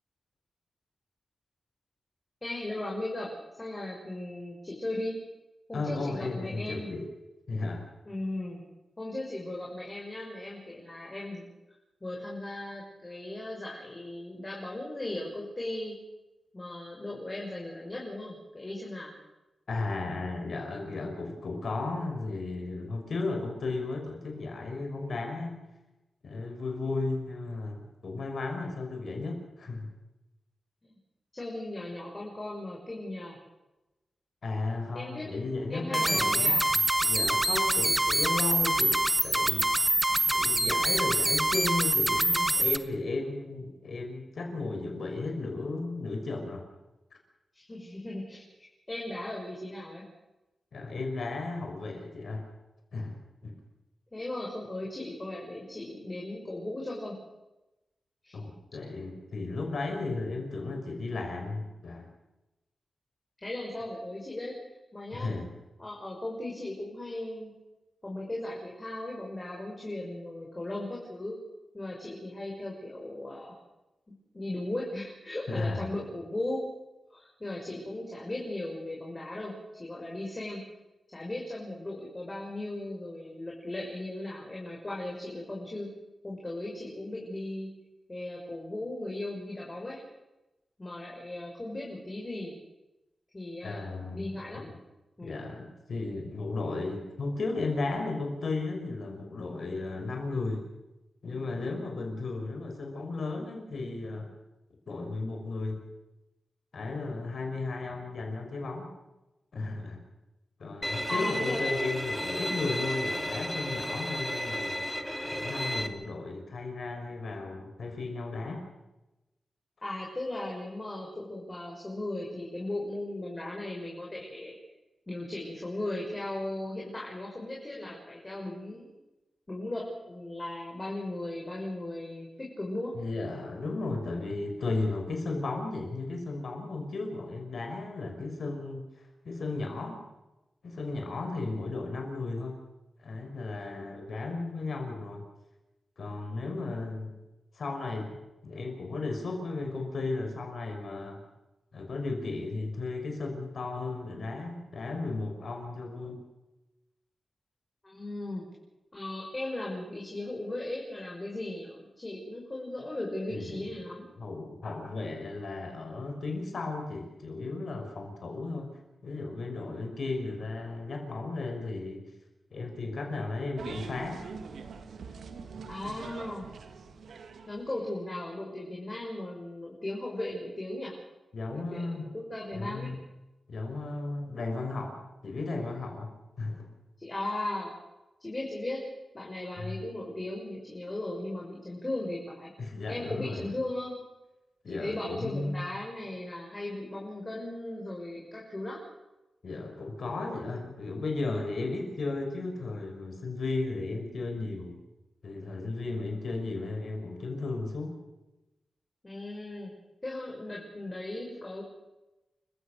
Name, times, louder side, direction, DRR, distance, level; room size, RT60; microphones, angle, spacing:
voice 1, 2.4-5.2 5.7-6.9 8.1-8.6 9.0-11.4 12.0-16.0 16.5-19.2 30.8-31.0 31.3-33.4 34.9-35.3 35.7-36.7 47.5-50.0 54.1-57.2 58.2-58.4 63.4-64.5 64.9-65.3 65.8-67.5 68.0-71.4 71.7-73.6 74.3-76.6 77.1-79.5 79.8-80.6 81.1-85.9 86.2-87.7 88.1-90.0 90.8-92.5 93.3-93.9 94.1-94.7 95.2-95.5 111.1-111.6 119.8-124.5 125.1-128.9 129.5-132.9 157.8-158.5 158.9-164.1 175.7-176.5 177.5-181.0 181.5-182.9 187.0-187.7 188.2-188.8 189.1-192.5 192.9-194.0 194.7-198.8 209.0-209.7 210.0-211.6, left 1 dB, 30° left, -3 dB, 6.1 m, -37 dB
voice 2, 5.7-7.0 7.5-7.8 19.7-25.6 26.2-29.9 34.4-36.6 37.0-39.7 40.0-46.7 50.7-52.5 52.9-53.6 58.3-62.1 65.1-65.6 75.5-75.9 93.6-94.4 94.7-94.8 95.2-100.6 101.2-104.3 104.9-105.8 106.7-108.9 109.5-110.0 110.6-114.8 115.2-118.6 132.9-138.8 139.2-140.0 140.6-142.6 143.0-145.2 146.0-147.2 147.5-148.1 148.4-151.2 151.7-156.3 163.3-163.6 164.2-168.7 169.0-172.0 172.5-174.3 181.3-182.1 182.5-183.0 183.5-186.7 189.6-189.8 192.6-193.4 194.6-195.8 199.4-204.8 205.2-208.0, left 3 dB, 70° left, 3 dB, 5.7 m, -35 dB
sound 1, 35.9-42.8, right 1 dB, 15° right, 1.1 m, -25 dB
Bowed string instrument, 110.8-115.9, equal, 5° left, 2.3 m, -33 dB
sound 2, 173.6-178.0, right 5 dB, 90° right, 1.8 m, -43 dB
29.5 x 15.0 x 6.7 m, 1.0 s
cardioid pair, 50°, 0 cm